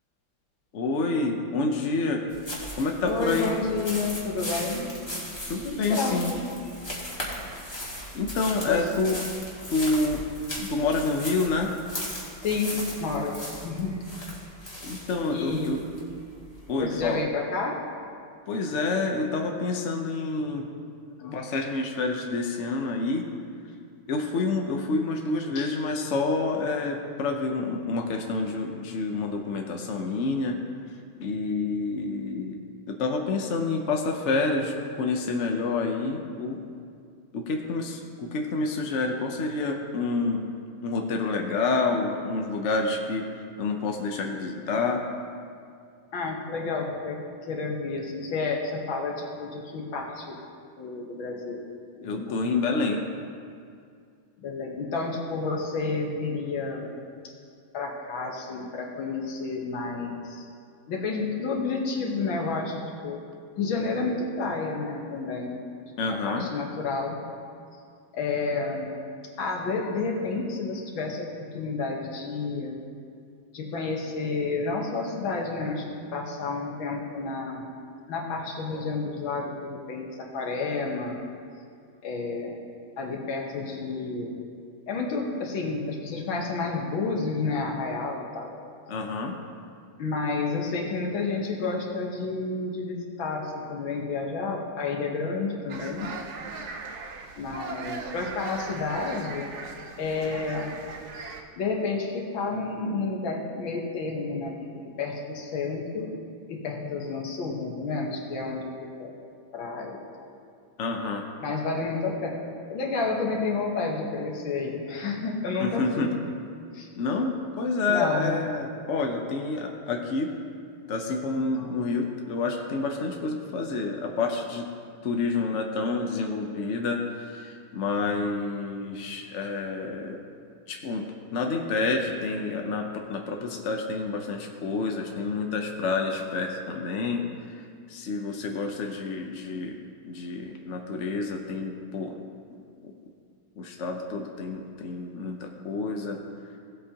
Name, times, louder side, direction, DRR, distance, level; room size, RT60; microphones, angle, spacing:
voice 1, 0.7-2.2 2.8-3.5 5.5-6.3 8.1-9.2 9.7-10.2 10.6-11.7 14.8-15.8 16.7-17.2 18.5-20.7 21.3-23.2 24.1-30.6 31.2-32.6 32.9-36.6 37.3-40.5 40.8-43.2 43.6-45.0 52.0-53.0 66.0-66.5 88.9-89.3 110.8-111.2 115.6-116.1 117.0-120.3 120.9-124.7 125.0-130.2 130.7-137.6 137.9-139.8 140.0-142.2 142.5-142.6 142.8-142.9 143.6-146.2, left 3 dB, 60° left, 2 dB, 0.7 m, -28 dB
sound 1, 2.3-17.2, equal, 15° left, 1.8 m, -38 dB
voice 2, 3.1-4.9 5.6-6.5 8.7-8.9 12.4-13.4 13.6-13.9 15.3-15.7 16.8-17.8 21.2-21.4 25.6-25.7 46.1-47.2 47.5-50.4 50.8-51.6 52.0-52.4 54.4-57.0 57.7-60.5 60.9-63.2 63.6-65.6 66.3-67.2 68.1-69.0 69.4-72.8 73.5-75.9 76.1-77.7 78.1-81.2 82.0-82.6 83.0-84.3 84.9-88.5 90.0-96.1 97.4-99.5 100.0-100.7 101.1-104.6 105.0-106.1 106.5-108.7 109.0-109.1 109.5-110.3 111.4-112.4 112.7-116.2 116.7-116.9 117.9-118.3 121.5-121.8, left 4 dB, 80° left, 0 dB, 2.0 m, -30 dB
sound 2, 95.7-101.4, right 5 dB, 70° right, 0.6 m, -39 dB
17.0 x 8.1 x 2.9 m, 2.3 s
omnidirectional pair, 2.2 m